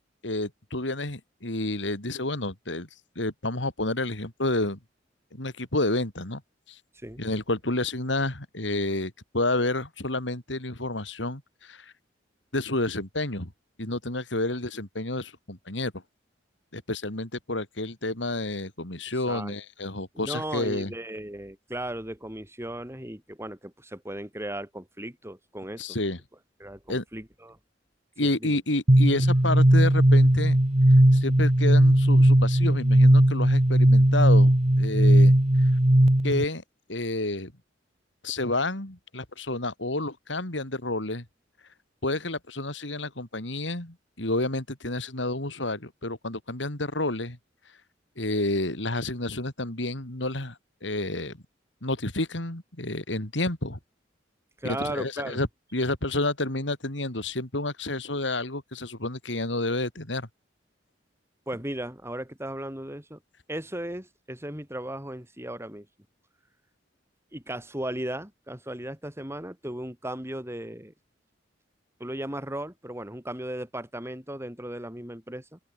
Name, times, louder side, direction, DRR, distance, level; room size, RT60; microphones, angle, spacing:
voice 1, 0.2-2.9 3.2-4.8 5.3-6.4 6.7-6.8 7.2-11.9 12.5-13.5 13.8-15.9 16.7-20.9 25.8-26.2 26.9-27.0 28.2-30.6 31.1-35.4 36.2-36.6 36.9-37.5 38.2-41.3 42.0-47.4 48.2-51.4 51.8-53.8 54.6-55.5 55.7-60.3, left 2 dB, 80° left, 4.0 m, -30 dB
voice 2, 20.1-26.0 26.6-27.6 28.2-28.6 54.6-55.4 61.5-63.2 63.5-65.9 67.3-70.9 72.0-75.6, right 1 dB, 15° right, 7.0 m, -36 dB
sound 1, 28.9-36.4, right 1 dB, 35° right, 1.7 m, -18 dB
open air
head